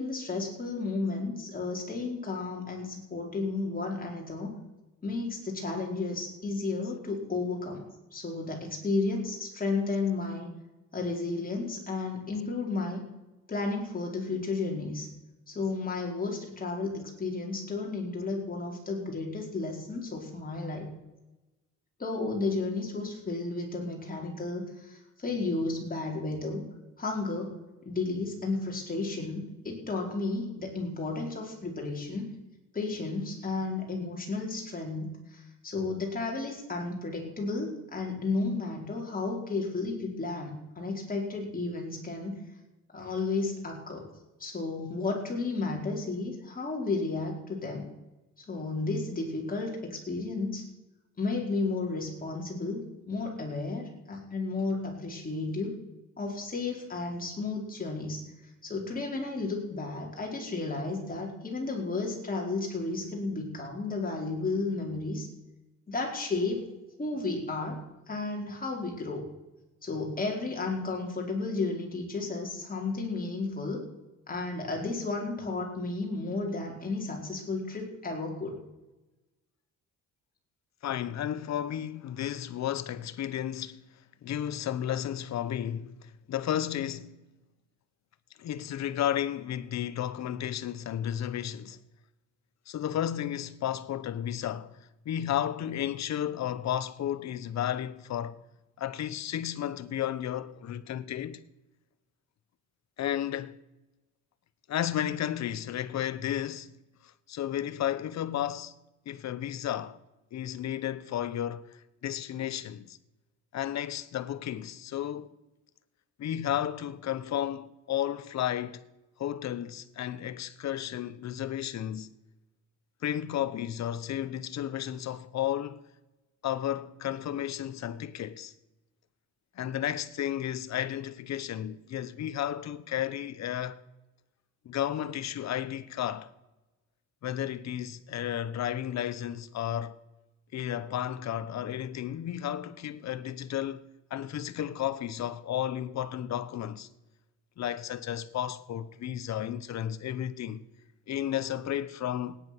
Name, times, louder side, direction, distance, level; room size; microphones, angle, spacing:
voice 1, 0.0-4.5 5.0-7.8 8.1-10.5 10.9-13.0 13.5-15.1 15.5-16.9 17.2-20.9 22.0-26.6 27.0-27.5 27.8-32.4 32.7-42.4 42.9-44.1 44.4-47.9 48.5-50.6 51.2-55.8 56.2-58.2 58.6-65.3 65.9-66.6 67.0-67.8 68.1-69.2 69.8-73.9 74.3-78.6, left 3 dB, 30° left, 4.6 m, -33 dB
voice 2, 80.8-83.8 84.2-87.2 88.4-91.8 92.7-98.4 98.8-101.4 103.0-103.6 104.7-106.7 107.3-108.7 109.1-110.0 110.3-113.0 113.5-115.3 116.2-118.8 119.2-122.1 123.0-125.8 126.4-128.5 129.6-133.8 134.6-136.3 137.2-140.0 140.5-143.8 144.1-146.9 147.6-150.6 151.1-152.4, left 11 dB, 65° left, 0.9 m, -33 dB
17.5 x 10.0 x 6.1 m
cardioid pair, 90°, 30 cm